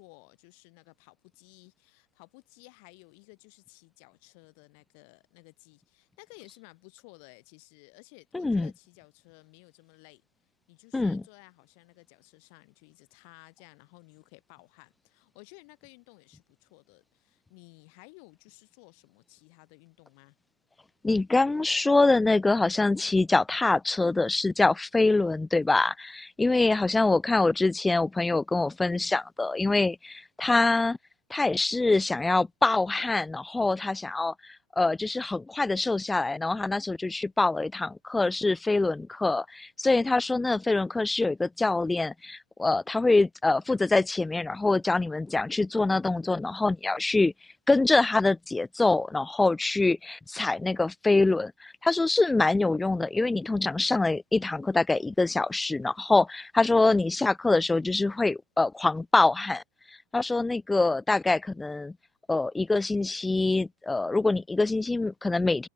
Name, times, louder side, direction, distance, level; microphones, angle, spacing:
voice 1, 0.0-10.2 10.7-20.3 27.0-27.2, left 39 dB, 45° left, 4.9 m, -55 dB
voice 2, 8.3-8.7 10.9-11.2 21.0-31.0 31.3-47.3 47.7-59.6 60.1-61.9 62.3-65.7, left 3 dB, 10° left, 0.4 m, -25 dB
figure-of-eight pair, 90°, 0 cm